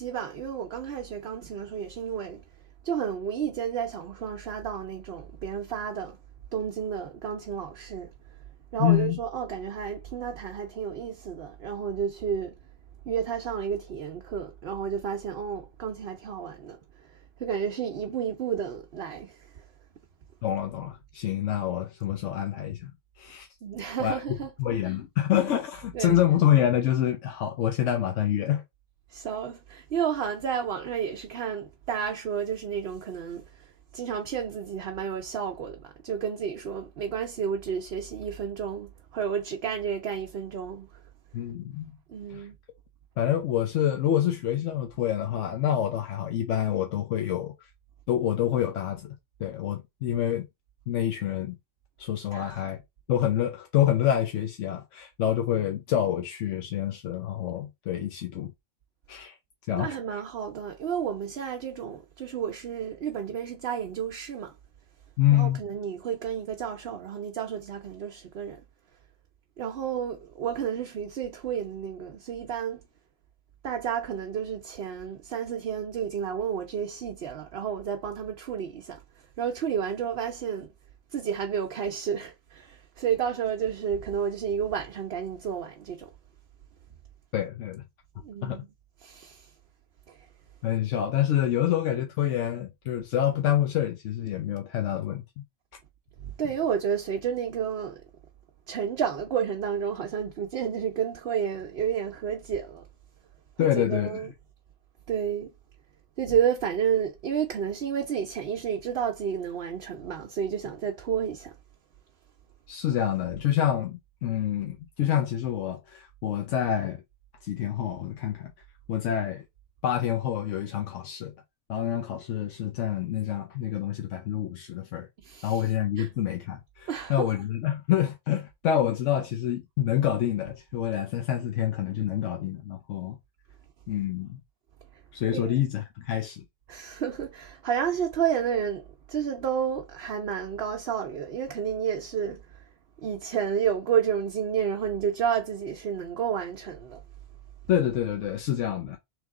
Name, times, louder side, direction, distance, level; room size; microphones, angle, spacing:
voice 1, 0.0-2.4 2.8-6.2 6.5-8.1 8.7-12.5 13.1-16.8 17.4-19.3 23.6-24.5 25.9-26.1 29.1-33.4 33.9-40.9 42.1-42.5 52.3-52.6 59.8-64.5 65.3-68.6 69.6-72.8 73.6-79.0 79.4-80.7 81.1-86.1 88.2-88.6 89.0-89.5 90.1-90.2 96.4-98.0 98.7-102.8 103.6-104.3 105.1-105.5 106.2-111.5 125.2-125.6 126.0-126.1 126.9-127.3 135.3-135.5 136.7-142.6 143.0-147.0, right 8 dB, 60° right, 0.8 m, -31 dB
voice 2, 8.8-9.2 20.4-22.9 23.2-23.5 24.0-24.2 24.6-28.6 41.3-41.9 42.3-42.5 43.2-47.5 48.1-49.1 49.4-50.5 50.9-51.6 52.0-52.8 53.1-58.5 59.1-59.3 59.7-60.2 65.2-65.6 87.3-87.8 88.4-88.6 90.6-95.2 103.6-104.3 112.7-117.0 117.4-118.5 118.9-119.4 119.8-121.3 121.7-125.1 125.4-133.2 133.9-134.4 135.1-136.4 147.7-149.0, left 11 dB, 90° left, 1.0 m, -27 dB
3.4 x 3.2 x 3.5 m
omnidirectional pair, 1.2 m